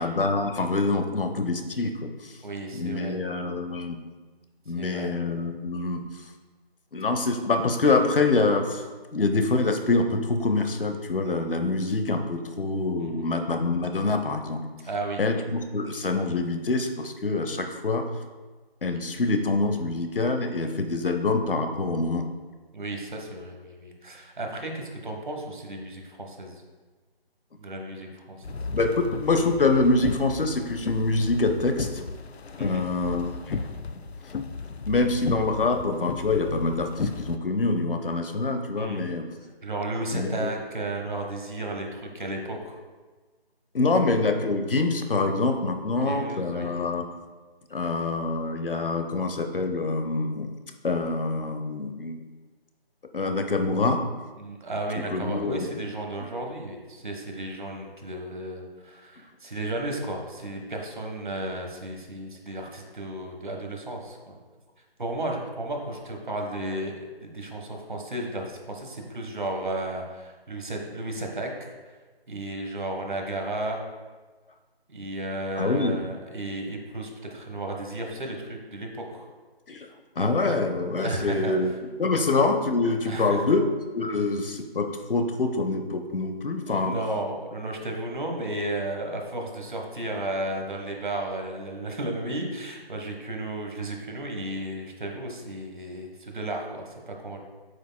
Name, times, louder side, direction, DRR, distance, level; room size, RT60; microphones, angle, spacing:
voice 1, 0.0-2.3 2.7-4.0 4.7-6.1 6.9-8.8 9.1-14.6 15.2-18.0 18.8-22.3 28.7-32.0 32.6-33.6 34.9-39.3 40.1-40.5 43.7-47.1 47.7-50.5 50.8-52.2 53.1-54.0 55.1-55.7 75.5-76.0 79.7-79.9 80.2-81.7 82.0-83.6 83.9-86.9, left 3 dB, 60° left, 6 dB, 0.8 m, -25 dB
voice 2, 2.4-3.2 4.8-5.1 13.0-13.3 14.8-15.2 22.7-26.6 27.6-28.6 32.6-32.8 38.8-39.1 39.6-42.8 46.0-46.9 54.4-64.4 65.0-71.5 71.9-72.0 72.3-73.9 74.9-79.3 81.0-81.7 82.1-82.2 83.0-83.4 86.6-97.4, right 1 dB, 50° right, 2 dB, 1.3 m, -33 dB
sound 1, 28.4-37.4, left 4 dB, 85° left, 0.5 m, -34 dB
7.6 x 6.3 x 2.2 m, 1.3 s
figure-of-eight pair, 165°, 31 cm